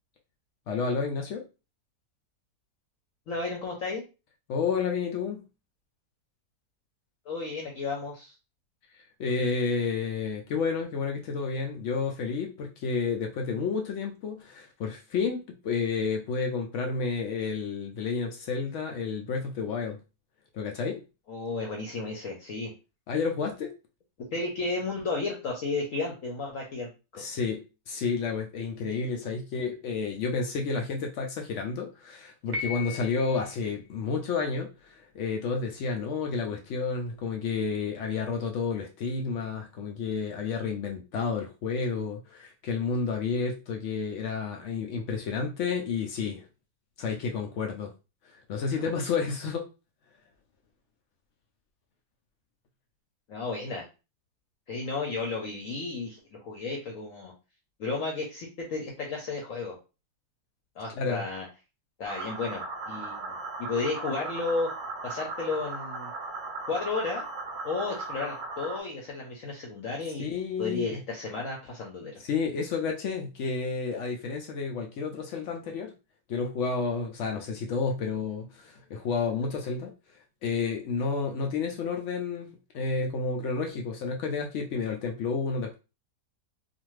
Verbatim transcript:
Aló, aló, Ignacio. Hola, Byron, ¿cómo estáis? Hola, bien, ¿y tú? Todo bien, aquí vamos. Eh, qué bueno, qué bueno que esté todo bien. Yo feliz porque después de mucho tiempo, por fin eh, pude comprarme el The Legend of Zelda, el Breath of the Wild. ¿Lo cachai? Oh, es buenísimo ese, sí. Ah, ¿ya lo jugaste? Usted que es mundo abierto, así de gigante, un mapa gigantesco. Sí, sí, la, wea- es increíble. Sabéis que eh, yo pensé que la gente estaba exagerando, porque cuando salió hace muchos años, eh, todos decían, no, que la cuestión como que había roto todos los estigmas, como que había reinventado el juego, que el mundo abierto, que era i- impresionante, y sí, sabéis que concuerdo. No sé si te pasó eso. No, buena. Sí, no, yo lo viví y lo jugué y fue como broma que existe este- esta clase de juego. No, Claro. está, está bien bueno. Y, y podrías jugarlo, pasártelo en cuatro horas o explorar todo y hacer las misiones secundarias y podrías Sí. estar semanas pasándotelo. Sí, eso caché, que a diferencia de cualquier otro Zelda anterior, yo lo he jugado, o sea, no sé si todos, pero he jugado muchos Zelda, eh, no, no tienes un orden eh, como cronológico, o sea, no es que tengas que ir primero al templo uno,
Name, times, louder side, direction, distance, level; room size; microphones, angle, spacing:
voice 1, 0.7-1.4 4.5-5.5 8.9-20.0 20.5-21.0 23.1-23.7 27.2-46.5 47.0-47.9 48.2-49.7 61.0-61.3 70.2-71.0 72.2-75.9 76.3-79.9 80.4-85.8, left 5 dB, 80° left, 0.6 m, -31 dB
voice 2, 3.3-4.0 7.3-8.3 21.3-22.7 24.3-27.2 48.8-48.9 53.3-53.9 54.7-57.3 57.8-59.8 60.8-61.4 62.0-64.7 65.0-66.1 66.7-67.2 67.6-70.2 70.6-72.2, left 3 dB, 60° left, 0.9 m, -33 dB
Piano, 32.5-33.7, left 4 dB, 45° right, 0.6 m, -36 dB
sound 1, 62.0-68.8, right 3 dB, 60° right, 0.9 m, -37 dB
2.5 x 2.5 x 3.1 m
omnidirectional pair, 1.8 m